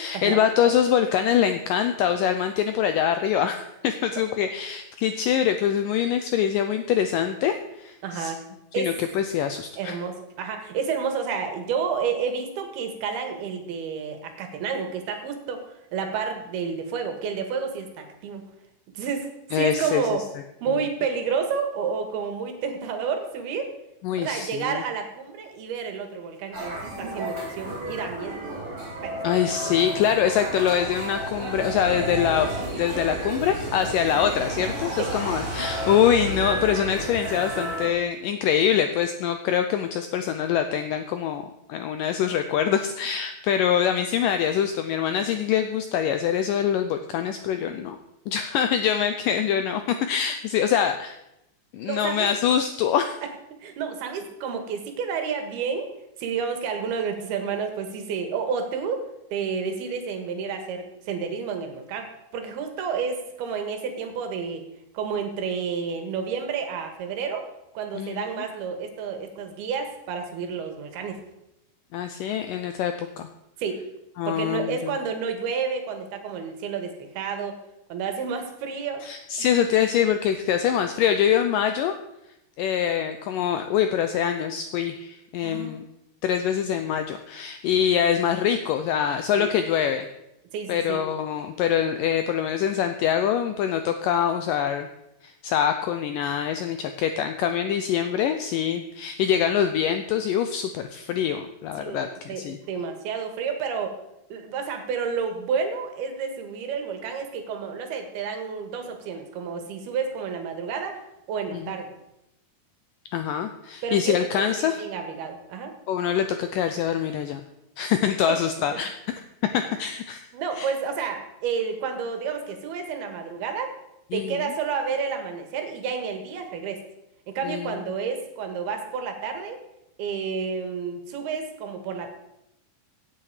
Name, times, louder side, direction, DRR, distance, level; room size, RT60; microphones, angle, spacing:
voice 1, 0.0-8.3 8.8-10.0 19.5-20.0 20.7-20.8 24.0-24.8 29.2-32.5 32.8-41.4 41.7-48.0 48.3-51.2 51.7-53.2 67.9-68.2 71.9-73.3 74.2-74.9 79.0-81.9 82.6-85.8 86.2-90.1 90.7-94.9 95.2-102.6 111.5-111.6 113.1-114.8 115.9-117.4 117.8-119.2 119.8-120.3 120.6-120.7 124.1-124.4 127.4-127.7, left 9 dB, 80° left, 8 dB, 1.9 m, -24 dB
voice 2, 8.0-8.4 8.7-8.9 9.8-15.6 15.9-18.5 19.0-20.3 20.6-23.7 24.2-28.4 29.0-29.2 35.0-35.1 51.8-52.3 53.6-55.9 56.2-59.0 59.3-64.6 64.9-67.5 67.7-71.2 73.6-73.9 74.3-77.6 77.9-79.0 79.4-79.5 85.4-85.7 89.3-89.5 90.5-91.0 101.8-104.0 104.3-111.0 111.3-111.9 113.8-115.7 118.2-118.4 118.7-118.8 120.3-123.7 124.1-126.9 127.3-129.6 130.0-132.1, right 6 dB, 80° right, 6 dB, 3.4 m, -30 dB
sound 1, 26.5-37.9, right 1 dB, 35° right, 5.4 m, -32 dB
16.5 x 8.8 x 4.9 m, 0.86 s
omnidirectional pair, 4.6 m